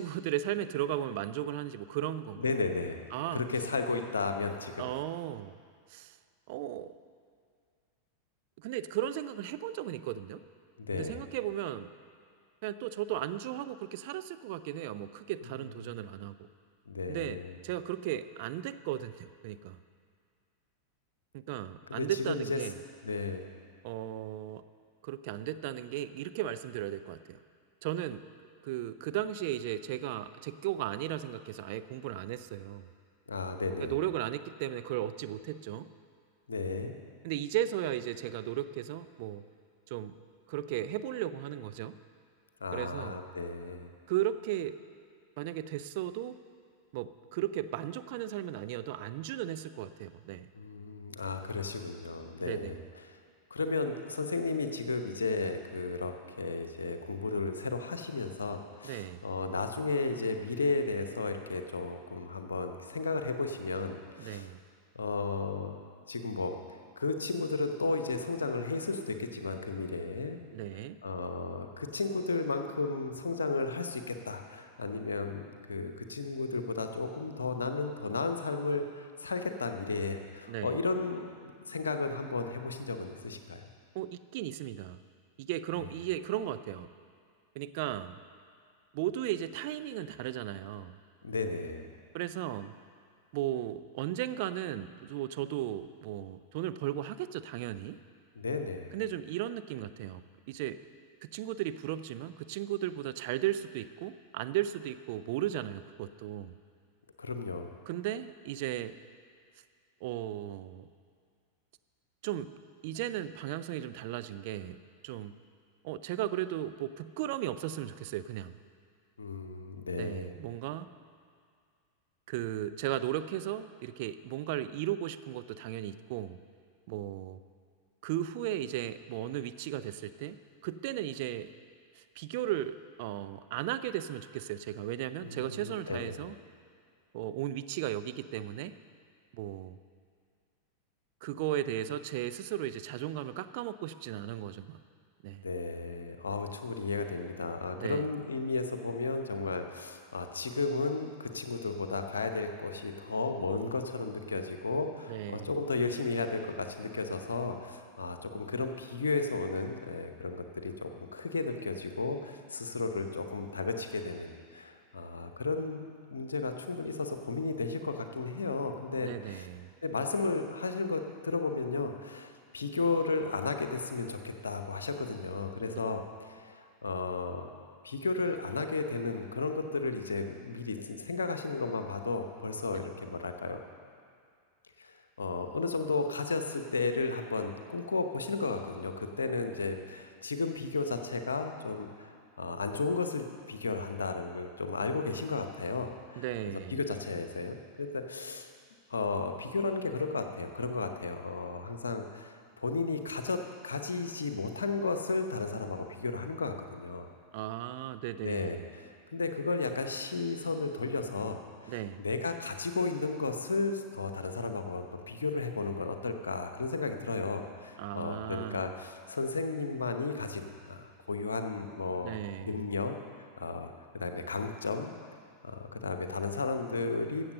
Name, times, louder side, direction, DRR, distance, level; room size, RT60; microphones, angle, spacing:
voice 1, 0.0-2.5 3.1-3.4 4.8-5.6 5.9-6.2 6.5-6.9 8.6-10.4 10.9-11.9 12.6-16.5 17.1-19.8 21.3-22.7 23.8-24.6 25.0-27.4 27.8-28.2 28.6-32.9 33.8-35.9 37.2-39.4 39.9-40.2 40.5-42.0 42.7-43.2 44.1-44.8 45.4-46.4 46.9-50.5 52.4-52.8 58.8-59.2 64.2-64.6 70.5-71.0 80.5-80.8 83.9-85.0 85.4-86.9 87.6-88.2 88.9-91.0 92.1-92.7 93.3-98.0 98.9-100.8 101.2-106.5 107.9-109.0 110.0-110.9 112.2-112.6 112.8-115.3 115.8-118.5 119.9-120.9 122.3-126.4 126.9-127.4 128.0-131.5 132.0-136.4 137.1-138.8 139.3-139.8 141.2-144.8 145.2-145.4 147.8-148.1 155.1-155.5 169.0-169.7 175.7-175.8 182.7-182.9 196.2-196.8 207.3-208.6 211.6-212.0 217.8-218.7 222.0-222.6, right 12 dB, 50° right, 12 dB, 0.5 m, -36 dB
voice 2, 2.4-3.0 3.3-4.9 10.8-11.2 16.9-17.5 21.9-22.6 23.0-23.5 33.3-34.0 36.5-36.9 42.6-43.9 50.5-52.8 53.5-64.5 64.9-65.8 66.1-70.4 71.0-81.3 81.7-83.6 85.8-85.9 91.2-91.9 98.4-99.0 107.2-107.7 119.2-120.3 135.2-136.2 145.4-169.5 169.8-176.0 176.4-177.5 177.8-183.6 184.8-196.2 196.7-198.5 198.9-203.4 203.6-207.1 208.2-208.6 209.1-223.0 223.4-224.9 225.4-227.3, left 4 dB, 75° left, 7 dB, 0.9 m, -33 dB
14.0 x 7.9 x 6.6 m, 2.2 s
figure-of-eight pair, 90°, 0 cm